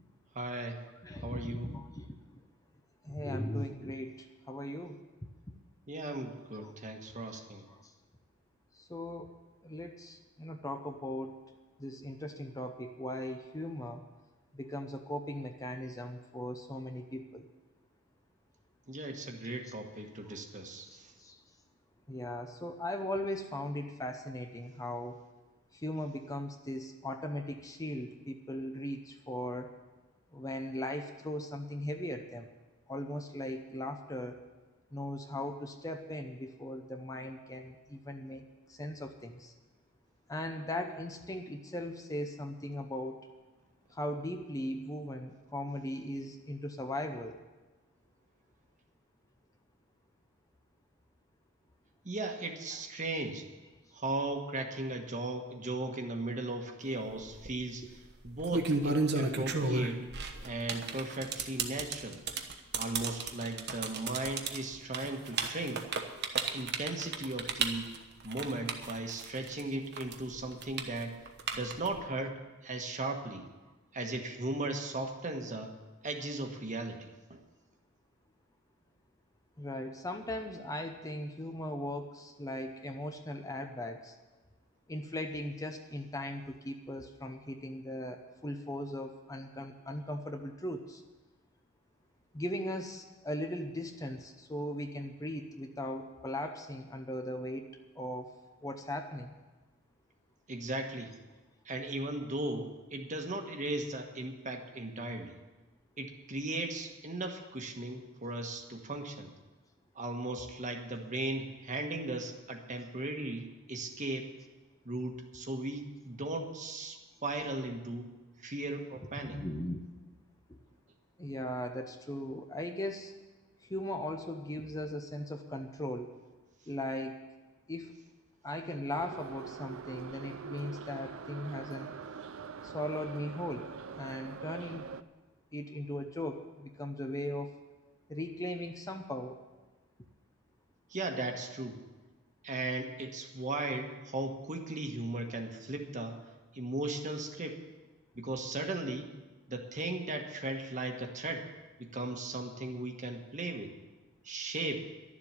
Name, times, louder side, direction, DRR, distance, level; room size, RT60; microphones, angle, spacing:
voice 1, 0.3-0.8 1.2-1.7 5.9-7.6 18.9-21.1 52.0-53.4 53.9-60.0 60.4-62.2 62.8-65.9 66.3-67.9 68.2-71.2 71.5-73.4 73.9-75.8 76.0-77.4 100.5-101.1 101.6-105.3 106.0-109.3 109.9-114.3 114.8-118.1 118.4-119.4 140.9-141.8 142.4-146.2 146.5-147.6 148.2-149.1 149.5-151.5 151.8-153.7 154.2-154.8, right 2 dB, 35° right, 4 dB, 1.4 m, -37 dB
voice 2, 1.0-2.4 3.0-5.0 6.5-6.8 7.3-7.9 8.7-11.4 11.8-14.0 14.5-17.5 19.4-19.7 20.2-20.4 20.8-21.4 22.1-25.2 25.7-29.7 30.3-32.5 32.9-34.4 34.9-39.5 40.3-43.2 43.9-47.4 52.6-52.8 79.6-84.2 84.9-91.0 92.3-98.3 98.6-99.4 119.2-119.8 121.2-123.1 123.6-126.1 126.7-127.2 127.7-127.9 128.4-131.9 132.6-134.9 135.5-137.5 138.1-139.4, left 1 dB, 15° left, 5 dB, 0.7 m, -39 dB
Mashing Controller buttons, 57.1-57.5 58.2-69.6 69.9-72.0, right 4 dB, 50° right, 1.1 m, -33 dB
Subway metro underground, 128.9-135.0, right 5 dB, 70° right, 0.5 m, -44 dB
12.0 x 7.4 x 9.7 m, 1.2 s
head